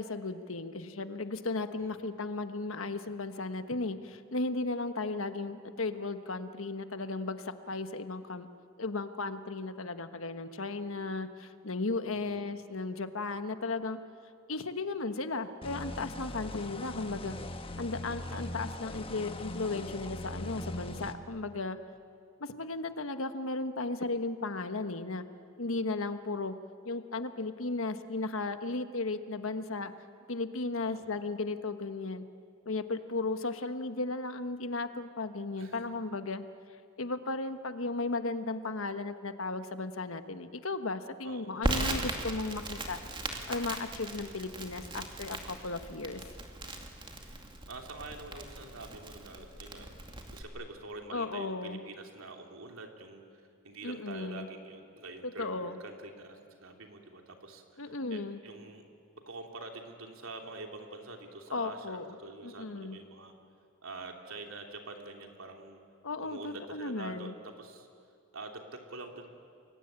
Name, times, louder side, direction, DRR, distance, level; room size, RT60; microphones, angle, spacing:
voice 1, 0.0-8.5 8.8-14.0 14.5-17.4 17.8-21.8 22.4-25.2 25.6-26.5 26.8-29.9 30.3-32.3 32.6-36.4 37.0-43.0 43.5-46.2 51.1-51.8 53.8-54.5 55.2-55.8 57.8-58.4 61.5-62.1 62.4-63.0 66.0-67.3, left 3 dB, 75° left, 9 dB, 1.3 m, -35 dB
sound 1, 15.6-21.1, left 1 dB, 25° left, 1.3 m, -40 dB
Crackle, 41.6-50.4, right 1 dB, 25° right, 2.5 m, -38 dB
voice 2, 47.7-49.9 50.2-53.2 53.6-58.8 59.3-63.3 63.8-65.8 66.2-67.3 67.6-67.9 68.3-69.3, right 3 dB, 75° right, 3 dB, 3.1 m, -46 dB
29.5 x 22.5 x 8.9 m, 2.3 s
head